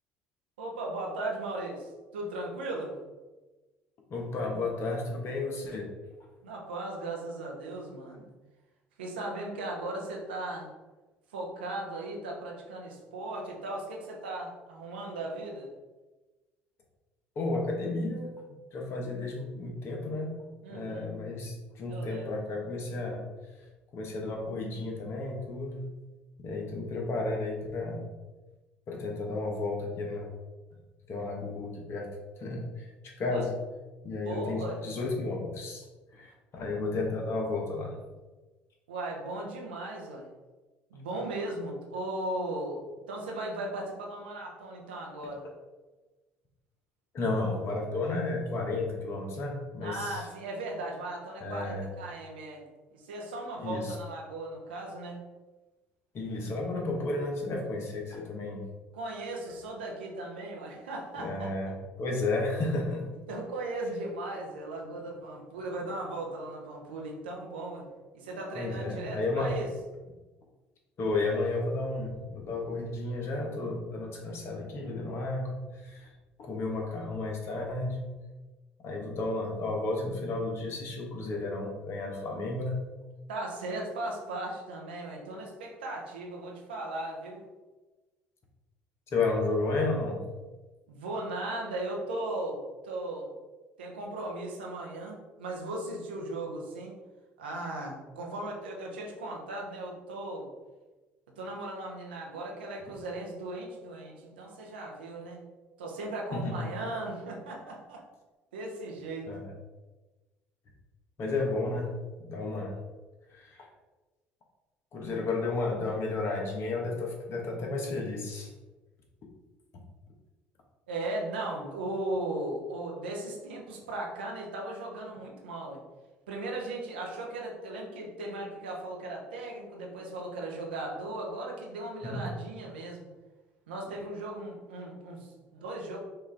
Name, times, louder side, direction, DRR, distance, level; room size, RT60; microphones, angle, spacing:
voice 1, 0.6-3.0 6.4-8.3 9.0-10.7 11.3-15.7 20.6-21.1 21.9-22.3 33.3-33.4 34.0-34.8 38.9-40.3 40.9-42.8 43.1-45.5 49.8-52.6 52.9-55.2 58.9-61.5 63.3-67.8 68.1-69.7 83.3-87.4 90.9-92.6 92.8-93.3 93.8-96.9 97.4-100.5 101.4-105.4 105.8-108.0 108.5-109.3 120.9-125.8 126.3-133.1 133.7-136.0, right 2 dB, 90° right, 0 dB, 0.9 m, -37 dB
voice 2, 4.1-5.9 17.3-18.3 18.7-20.4 20.7-23.2 23.9-25.9 26.4-28.0 28.9-30.3 31.1-32.1 32.4-32.6 33.0-33.5 34.0-35.9 36.1-37.9 47.1-50.2 51.4-51.9 53.6-53.9 56.1-58.6 61.2-61.7 62.0-63.1 68.5-69.5 71.0-76.1 76.4-78.1 78.8-82.8 89.1-90.2 106.3-106.6 109.3-109.5 111.2-111.9 112.2-112.7 113.3-113.6 114.9-118.5 132.0-132.2, left 2 dB, 55° left, 0 dB, 1.2 m, -32 dB
5.7 x 2.7 x 3.5 m, 1.2 s
hypercardioid pair, 60°, 5 cm